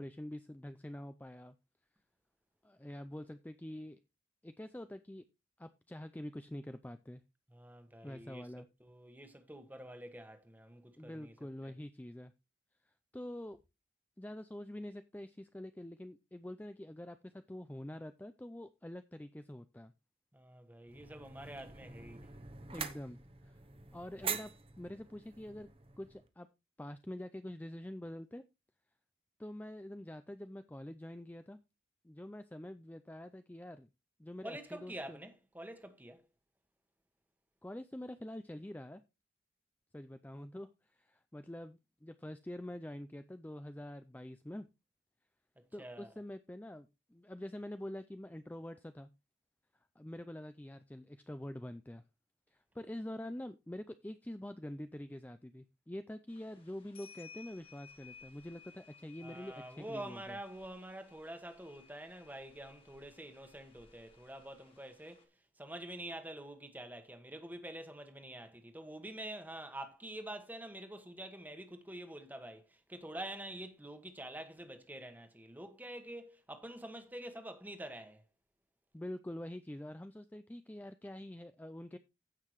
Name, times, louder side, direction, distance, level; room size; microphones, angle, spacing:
voice 1, 0.0-1.5 2.6-4.0 4.4-5.2 5.6-7.2 8.0-8.7 11.0-12.3 13.1-13.6 14.2-19.9 22.7-23.2 23.4-23.5 23.9-24.5 24.8-25.7 26.0-26.5 26.8-28.4 29.4-31.6 32.0-33.9 34.2-35.2 37.6-39.0 39.9-44.7 45.7-49.1 50.0-52.0 52.5-60.4 78.9-82.0, left 1 dB, 10° left, 0.4 m, -46 dB
voice 2, 7.5-11.3 11.6-11.7 20.3-22.4 34.4-36.2 45.6-46.1 59.2-65.2 65.6-78.2, right 1 dB, 10° right, 1.2 m, -47 dB
sound 1, 20.9-26.3, right 7 dB, 30° right, 0.9 m, -45 dB
sound 2, 56.3-65.2, left 6 dB, 30° left, 1.7 m, -59 dB
15.5 x 5.7 x 3.0 m
head